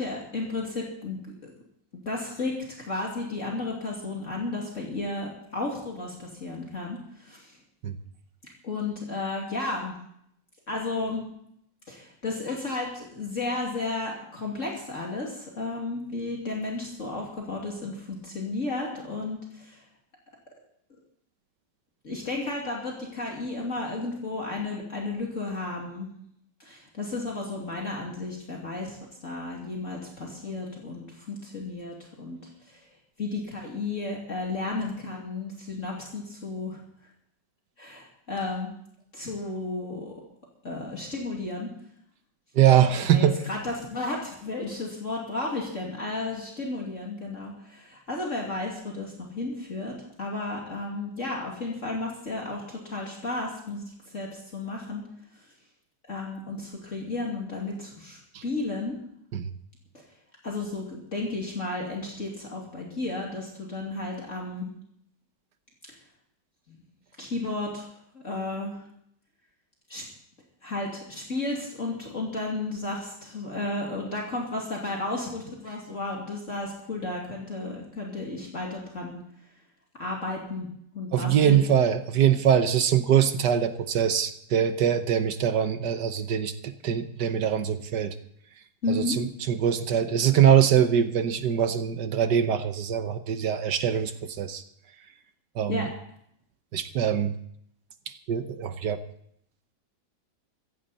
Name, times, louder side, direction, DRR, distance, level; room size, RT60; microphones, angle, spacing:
voice 1, 0.0-1.5 2.1-2.5 2.9-7.6 8.6-10.0 10.7-11.3 11.9-19.8 22.0-26.1 26.6-32.4 32.7-32.8 33.2-36.8 37.8-38.7 39.1-40.1 40.6-41.7 43.0-55.0 56.1-59.0 60.4-64.7 66.7-66.8 67.2-67.9 68.1-68.7 69.9-70.0 70.6-79.2 80.0-80.7 80.9-81.6 88.8-89.2 95.7-95.9, left 2 dB, 45° left, -2 dB, 3.0 m, -33 dB
voice 2, 42.5-43.3 58.3-58.4 59.3-59.5 81.1-88.1 88.9-89.2 89.5-94.6 95.6-95.9 96.7-97.3 98.3-99.0, right 9 dB, 70° right, 9 dB, 1.5 m, -23 dB
16.0 x 15.0 x 4.2 m, 0.71 s
omnidirectional pair, 1.9 m